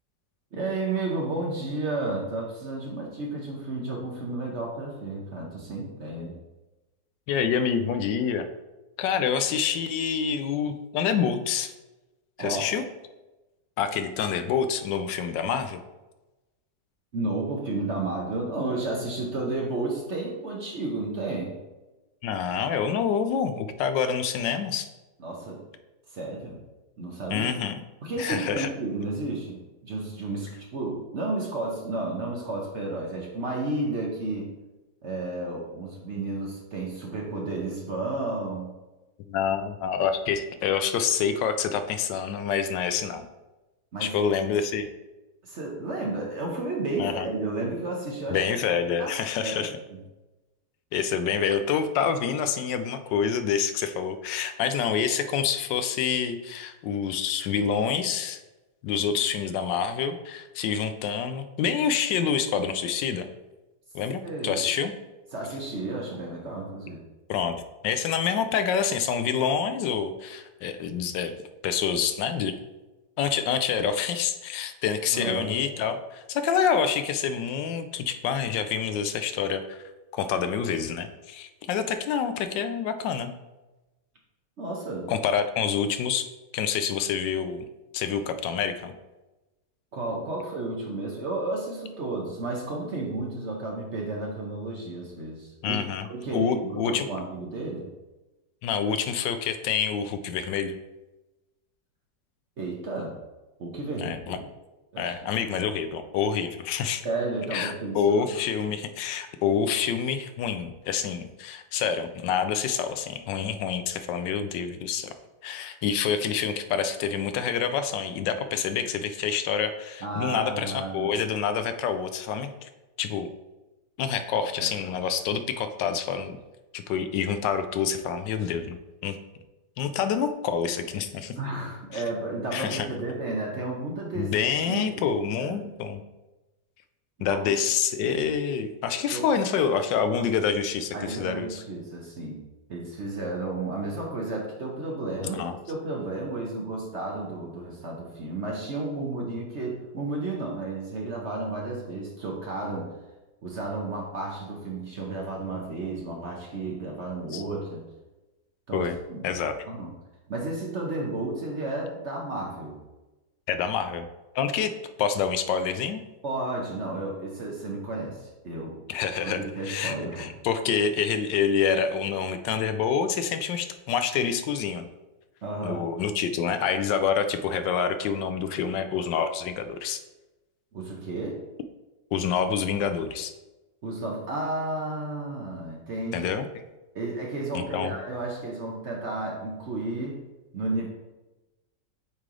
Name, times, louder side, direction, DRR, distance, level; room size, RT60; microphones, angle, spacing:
voice 1, 0.5-6.4 12.4-12.7 17.1-21.6 25.2-25.6 26.1-26.6 27.0-27.5 28.0-34.5 35.0-38.7 43.9-44.2 45.4-48.4 49.0-49.1 49.4-50.0 64.2-64.6 65.3-67.0 75.1-75.6 84.6-85.1 89.9-95.8 96.1-97.9 102.6-103.1 103.6-104.4 104.9-105.1 107.0-108.3 108.7-108.8 120.0-121.2 124.6-124.7 131.4-135.0 135.4-135.7 137.3-137.4 139.1-139.2 140.2-140.3 140.9-142.4 142.7-152.9 153.4-157.8 158.7-159.3 159.7-159.9 160.3-162.8 166.2-168.8 169.2-170.3 175.4-175.8 180.7-181.4 183.8-186.3 186.9-190.2 190.5-190.9, right 2 dB, 50° right, -1 dB, 1.0 m, -32 dB
voice 2, 7.3-8.4 9.0-11.7 12.4-12.8 13.8-15.8 22.2-24.9 27.3-27.8 28.2-28.7 39.3-43.2 44.0-44.9 47.0-47.3 48.3-49.7 50.9-58.4 58.8-63.3 63.9-64.9 67.3-67.6 67.8-71.3 71.6-72.5 73.2-79.8 80.1-83.3 85.1-86.3 86.5-87.6 87.9-88.9 95.6-97.1 98.6-100.8 104.0-104.4 105.0-107.0 107.5-115.1 115.4-122.7 123.0-123.3 124.0-126.4 126.7-128.8 129.0-129.1 129.8-131.3 131.9-132.0 132.5-132.8 134.1-136.0 137.2-141.6 145.2-145.6 157.3-157.4 158.7-158.9 159.2-159.5 163.5-164.1 164.3-164.7 165.0-166.0 168.9-174.8 175.6-180.0 182.1-183.3 186.1-186.5 187.5-187.9, left 7 dB, 85° left, 9 dB, 1.2 m, -27 dB
8.3 x 3.3 x 3.7 m, 1.1 s
omnidirectional pair, 1.9 m